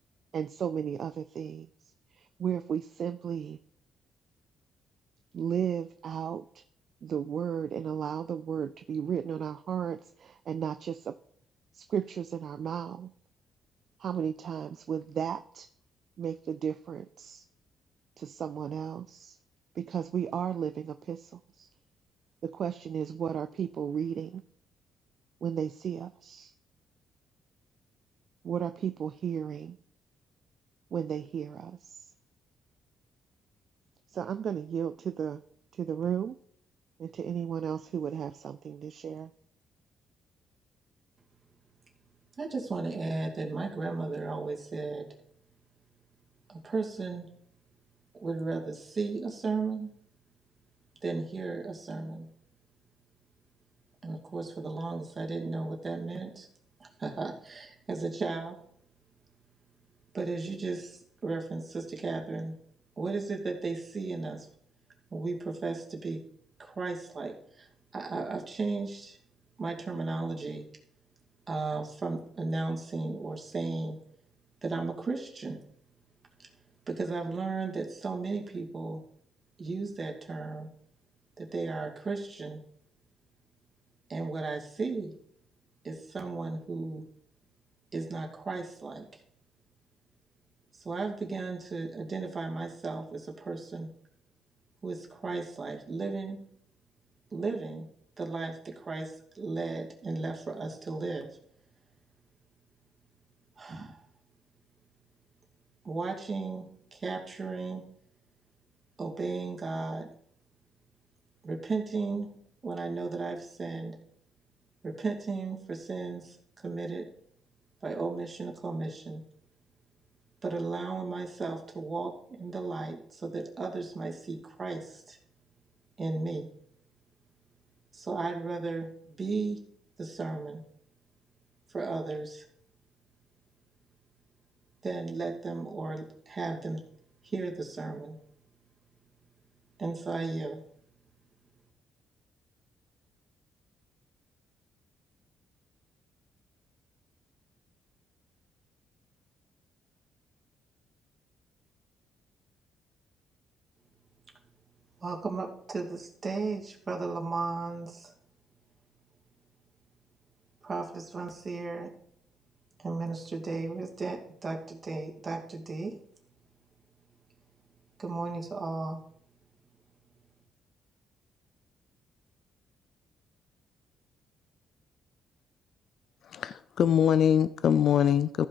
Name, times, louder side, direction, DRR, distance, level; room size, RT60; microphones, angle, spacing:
voice 1, 0.3-1.7 2.2-3.6 5.3-6.4 7.0-11.1 11.7-13.1 14.0-15.7 16.2-17.4 18.2-19.4 19.8-21.7 22.4-24.4 25.4-26.5 28.4-29.8 30.9-32.0 34.1-35.4 35.8-36.4 37.0-39.3, right 8 dB, 60° right, 12 dB, 0.4 m, -34 dB
voice 2, 42.4-45.1 46.5-47.3 48.2-49.9 51.0-52.3 54.0-56.5 56.8-58.6 60.1-62.5 63.0-64.5 65.1-66.2 66.6-67.7 67.9-69.2 69.6-70.6 71.5-74.0 74.6-75.6 76.4-76.5 76.9-79.0 79.6-80.7 81.4-82.6 84.1-85.2 85.8-87.0 87.9-89.2 90.7-93.9 94.8-96.4 97.3-97.9 98.2-101.3 103.6-104.0 105.8-107.8 109.0-110.1 111.4-112.3 112.6-114.0 114.8-117.1 117.8-119.2 120.4-125.2 126.0-126.5 127.9-129.6 130.0-130.6 131.7-132.4 134.8-136.8 137.2-138.2 139.8-140.6 155.0-158.1 160.6-161.9 162.8-165.9 168.0-169.0, right 3 dB, 35° right, 0 dB, 2.4 m, -35 dB
voice 3, 176.3-178.5, left 9 dB, 65° left, 15 dB, 0.4 m, -23 dB
14.5 x 5.5 x 4.1 m, 0.65 s
cardioid pair, 90°, 0 cm